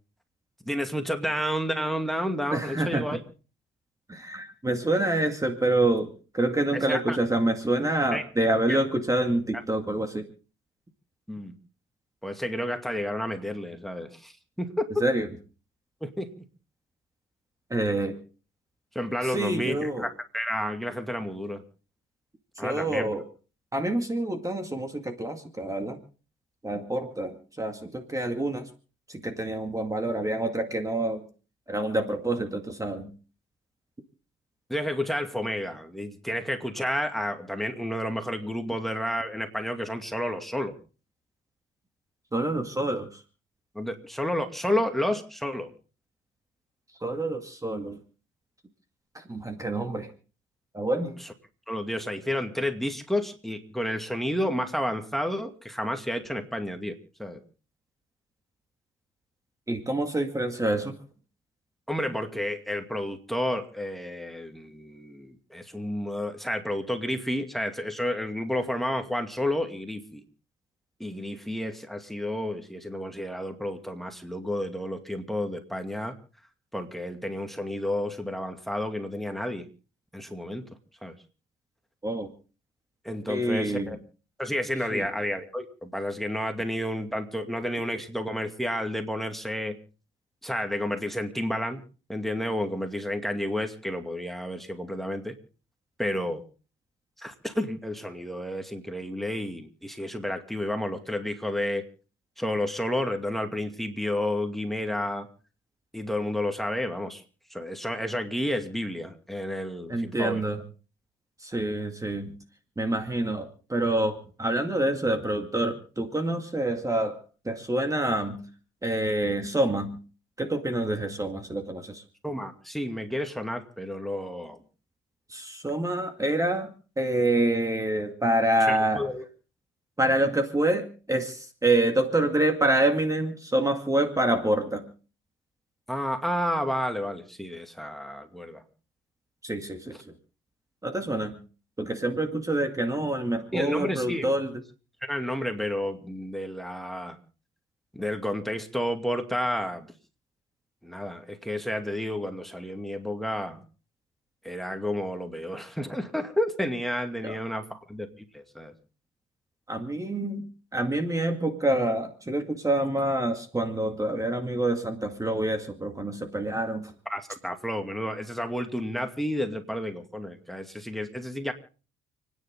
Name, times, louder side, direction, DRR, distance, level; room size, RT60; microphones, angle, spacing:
voice 1, 0.7-3.2 6.7-7.2 8.1-8.2 8.7-8.8 11.3-11.5 12.2-14.8 16.0-16.3 18.9-21.6 22.6-23.1 34.7-40.7 43.7-45.7 51.2-51.3 51.7-57.4 61.9-70.2 71.0-76.1 76.7-79.7 80.1-80.6 81.0-81.2 83.0-84.0 84.4-89.8 90.4-91.8 92.1-95.4 96.0-96.4 97.2-101.8 102.4-105.3 105.9-107.2 107.5-110.4 122.2-124.6 128.7-129.2 135.9-138.6 143.5-144.3 145.0-147.2 147.9-149.9 150.8-153.6 154.4-158.7 167.1-171.5, left 1 dB, ahead, 6 dB, 2.3 m, -31 dB
voice 2, 2.5-3.1 4.1-10.3 15.0-15.3 17.7-18.2 19.2-20.1 22.6-23.2 23.7-26.0 26.6-28.7 29.1-31.2 31.7-33.1 42.3-43.2 47.0-48.0 49.1-50.1 50.7-51.2 59.7-61.0 82.0-82.3 83.3-84.0 84.9-85.1 109.9-110.6 111.4-112.3 112.8-118.4 118.8-120.0 120.4-122.0 125.3-126.7 127.0-129.1 130.0-134.9 139.4-140.0 140.8-141.4 141.8-144.5 157.2-157.4 159.7-160.5 160.7-166.9, right 1 dB, 15° right, 6 dB, 2.1 m, -27 dB
30.0 x 10.0 x 3.7 m, 0.37 s
cardioid pair, 90°, 20 cm